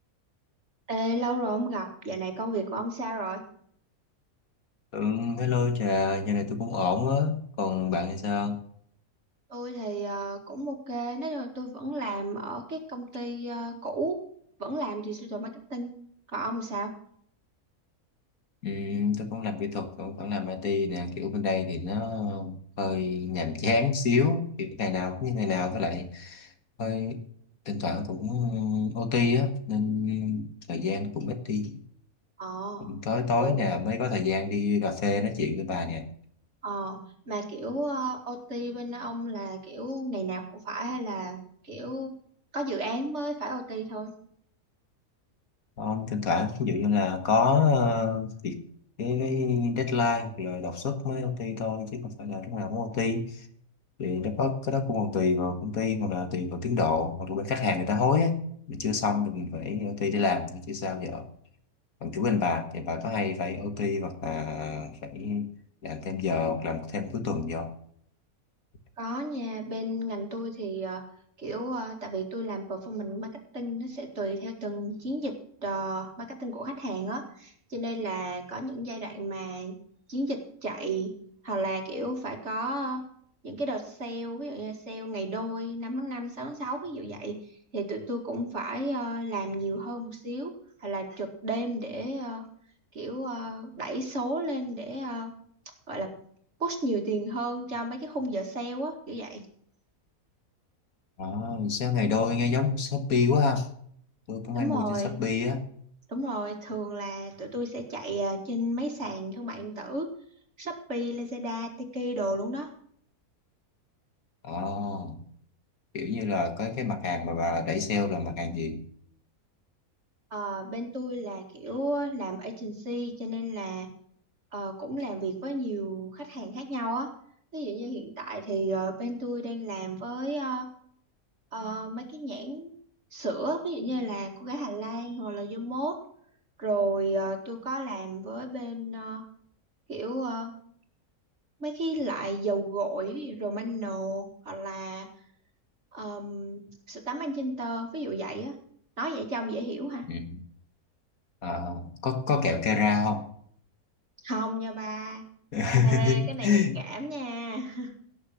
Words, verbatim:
Ê, lâu rồi không gặp, dạo này công việc của ông sao rồi? Ừ, hello Trà, giờ này tôi cũng ổn á, còn bạn thì sao? Tôi thì ờ, cũng ok, nói chung là tôi vẫn làm ở cái công ty ờ, cũ, vẫn làm digital marketing. Còn ông sao? Ừ, tôi cũng làm kỹ thuật, cũng vẫn làm i tê nè, kiểu bên đây thì nó hơi nhàm chán xíu, kiểu ngày nào cũng như ngày nào, với lại hơi thỉnh thoảng cũng o ti á, nên thời gian cũng ít đi. Ờ, Tối tối ủa, nè mới có thời gian đi cà phê nói chuyện với bà nè. ờ, mà kiểu uh, o tê bên ông là kiểu ngày nào cũng phải hay là kiểu có dự án mới phải o tê thôi? Không, thỉnh thoảng ví dụ như là có ờ, việc cái, cái deadline hoặc là đột xuất mới o ti thôi, chứ không phải là lúc nào cũng o ti. Thì nó có cái đó cũng còn tùy vào công ty, hoặc là tùy vào tiến độ, hoặc là bên khách hàng người ta hối á, mình chưa xong thì mình phải o ti để làm, chứ sao giờ. Còn chủ bên bà thì bà có hay phải o ti hoặc là phải làm thêm giờ hoặc làm thêm cuối tuần gì không? Có nha, bên ngành tôi thì ờ, kiểu ờ, tại vì tôi làm performance marketing nó sẽ tùy theo từng chiến dịch ờ, marketing của khách hàng á, cho nên là có những giai đoạn mà chiến dịch chạy hoặc là kiểu phải có những cái đợt sale, ví dụ như sale ngày đôi, năm tháng năm, sáu tháng sáu ví dụ vậy, thì tụi tôi cũng phải ờ, làm nhiều hơn một xíu, hoặc là trực đêm để ờ, kiểu ờ, đẩy số lên để ờ, gọi là push nhiều tiền hơn cho mấy cái khung giờ sale á, kiểu vậy. À, sao ngày đôi nghe giống Shopee quá ha, tôi cũng hay Đúng mua trên rồi, Shopee á. đúng rồi, thường là tụi tôi sẽ chạy ờ, trên mấy sàn thương mại điện tử, Shopee, Lazada, Tiki đồ luôn đó. À, kiểu như là có cái mặt hàng mà bà đẩy sale là mặt hàng gì? Ờ, bên tôi là kiểu làm agency cho nên là ờ, cũng làm việc với nhiều khách hàng khác nhau á. Ví dụ như hiện tại thì ờ, bên tôi đang làm với ờ, ờ, mấy cái nhãn sữa, ví dụ như là cô gái Hà Lan hoặc là Yomot. Rồi ờ, tôi có làm với bên ờ, kiểu ờ, mấy cái loại dầu gội, ví dụ Romano hoặc là um, sữa tắm Anh tơ, ví dụ vậy á. Nói vậy cho ông dễ hiểu ha. Ừ. À, có có kẹo Kera không? Không nha ba. Ê, cái này nhạy cảm nha.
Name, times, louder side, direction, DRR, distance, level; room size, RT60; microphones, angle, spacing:
voice 1, 0.9-3.4 9.5-14.2 14.6-16.0 16.3-16.9 32.4-32.9 33.4-33.6 36.6-42.1 42.5-44.2 69.0-71.0 71.4-79.8 80.1-81.1 81.4-83.0 83.4-87.4 87.7-90.5 90.8-92.4 92.9-95.3 95.9-96.1 96.6-99.4 104.5-105.2 106.1-110.1 110.6-112.7 120.3-123.9 124.5-127.1 127.5-130.7 131.5-132.8 133.1-136.0 136.6-139.2 139.9-140.5 141.6-145.1 145.9-146.6 146.9-148.5 149.0-150.1 154.2-155.2 155.8-158.0, right 1 dB, 50° right, 3 dB, 2.2 m, -33 dB
voice 2, 4.9-8.6 18.6-26.5 26.8-27.2 27.7-31.8 32.9-36.1 45.8-48.6 49.0-53.5 54.0-58.3 58.7-61.3 62.0-65.5 65.8-67.7 101.2-103.7 104.3-105.7 114.4-115.2 115.9-118.8 150.1-150.4 151.4-153.3 155.5-156.8, left 5 dB, 70° left, 7 dB, 2.1 m, -28 dB
18.0 x 6.7 x 6.3 m, 0.63 s
omnidirectional pair, 1.6 m